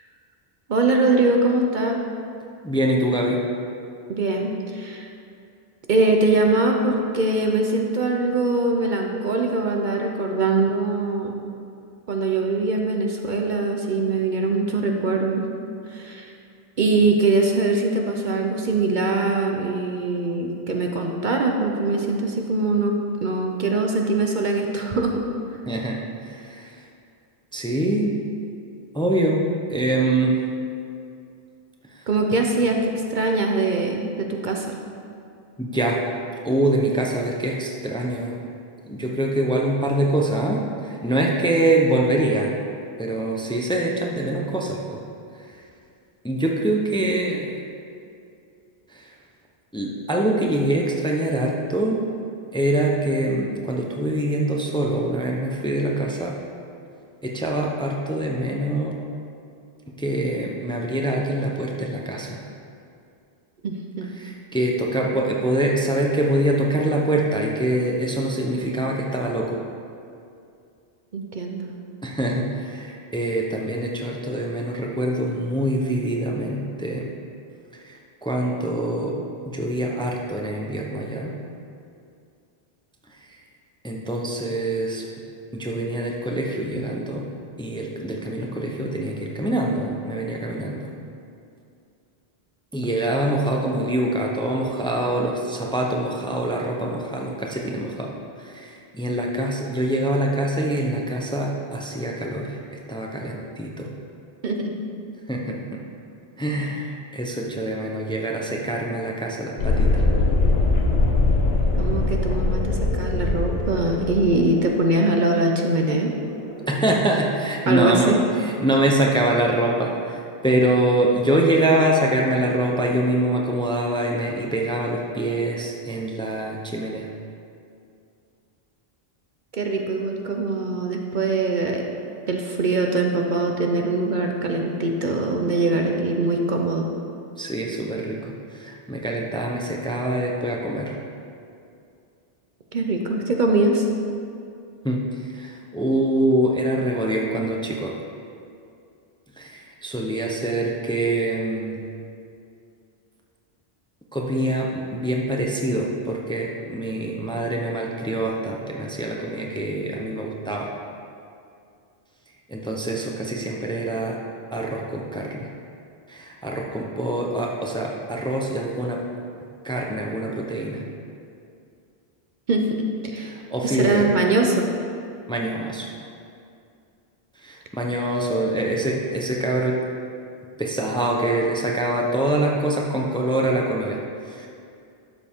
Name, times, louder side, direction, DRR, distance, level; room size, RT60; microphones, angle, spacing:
voice 1, 0.7-2.0 4.1-5.1 5.9-11.4 12.1-15.5 15.9-16.3 16.8-22.9 23.2-25.2 32.1-34.8 63.6-64.1 71.1-71.7 104.4-104.7 111.8-116.1 117.7-118.2 129.5-131.8 132.3-136.9 142.7-143.9 172.5-173.3 173.6-174.7, right 3 dB, 55° right, 2 dB, 0.8 m, -22 dB
voice 2, 2.6-3.4 25.7-26.8 27.5-28.1 28.9-30.4 31.9-32.1 35.6-36.1 36.4-38.4 38.9-42.5 43.0-45.0 45.4-45.5 46.2-47.5 48.9-49.1 49.7-52.0 52.5-56.3 57.2-59.0 60.0-62.4 64.1-69.6 72.0-77.1 77.7-79.2 79.5-81.3 83.8-85.1 85.5-87.3 87.6-90.8 92.7-98.1 98.4-103.9 105.3-105.6 106.4-110.0 116.7-127.1 137.4-141.0 144.8-147.9 149.4-151.8 154.1-160.7 162.5-164.2 164.5-165.5 166.1-169.0 169.6-170.8 173.2-174.1 175.3-175.9 177.4-179.8 180.6-184.0 184.2-184.5, right 1 dB, 5° left, -1 dB, 0.7 m, -24 dB
Thunderstorm, 109.6-117.0, left 2 dB, 85° left, 1.3 m, -22 dB
12.5 x 6.8 x 3.6 m, 2.5 s
omnidirectional pair, 1.0 m